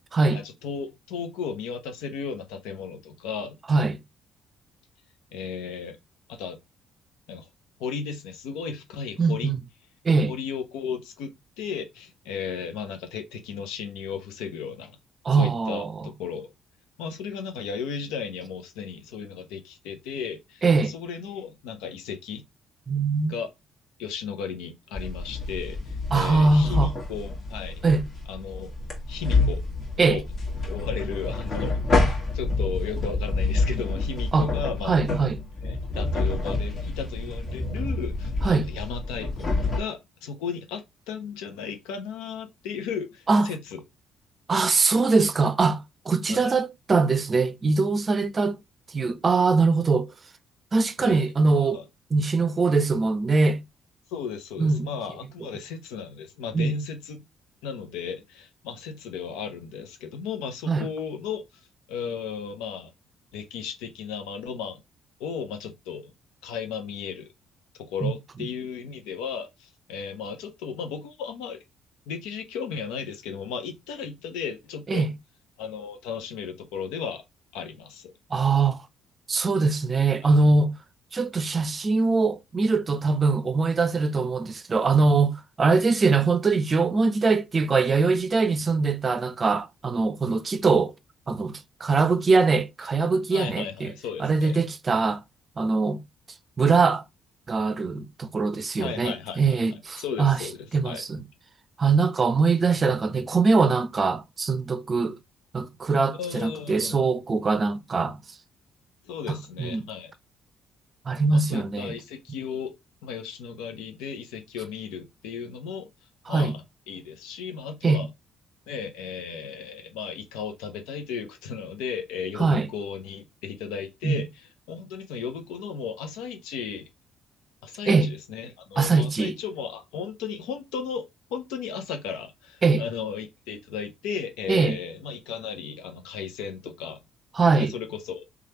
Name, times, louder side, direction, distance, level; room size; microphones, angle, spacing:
voice 1, 0.3-3.6 5.3-6.0 6.3-6.6 7.3-7.5 7.8-9.6 10.3-15.0 15.3-16.5 17.0-22.5 23.3-23.5 24.0-27.9 28.3-28.7 29.1-29.6 30.1-30.2 30.7-35.0 35.6-43.8 46.3-46.5 51.0-51.2 51.5-51.8 54.1-57.2 57.6-61.4 61.9-62.9 63.3-64.8 65.2-66.1 66.4-67.3 67.8-71.6 72.1-75.1 75.6-77.2 77.5-78.1 93.3-94.6 98.8-101.0 106.2-107.0 109.0-110.1 111.3-112.7 113.0-115.9 116.3-116.6 116.9-118.1 118.7-124.3 124.7-126.9 127.6-137.0 137.5-138.2, left 6 dB, 85° left, 0.5 m, -35 dB
voice 2, 3.7-4.0 9.2-9.6 10.0-10.3 15.3-16.1 20.6-20.9 22.9-23.3 26.1-26.9 27.8-28.1 30.0-30.2 34.3-34.5 34.9-35.4 38.4-38.7 43.3-43.5 44.5-48.6 48.9-50.1 50.7-51.8 52.1-53.6 54.6-54.9 56.5-56.7 60.7-60.9 68.0-68.1 74.9-75.1 78.3-78.8 79.3-80.8 81.1-90.9 91.3-93.9 94.2-95.2 95.6-96.0 96.6-97.0 97.5-100.4 100.7-101.2 101.8-105.2 105.5-108.2 109.3-109.8 111.1-112.0 116.3-116.5 117.8-118.1 122.4-122.7 124.0-124.2 127.9-128.1 128.8-129.3 132.6-132.8 134.5-134.8 137.4-137.7, right 4 dB, 40° right, 0.4 m, -22 dB
sound 1, 24.9-39.8, left 3 dB, 45° left, 1.4 m, -28 dB
3.2 x 2.3 x 2.8 m
supercardioid pair, 60°, 0 cm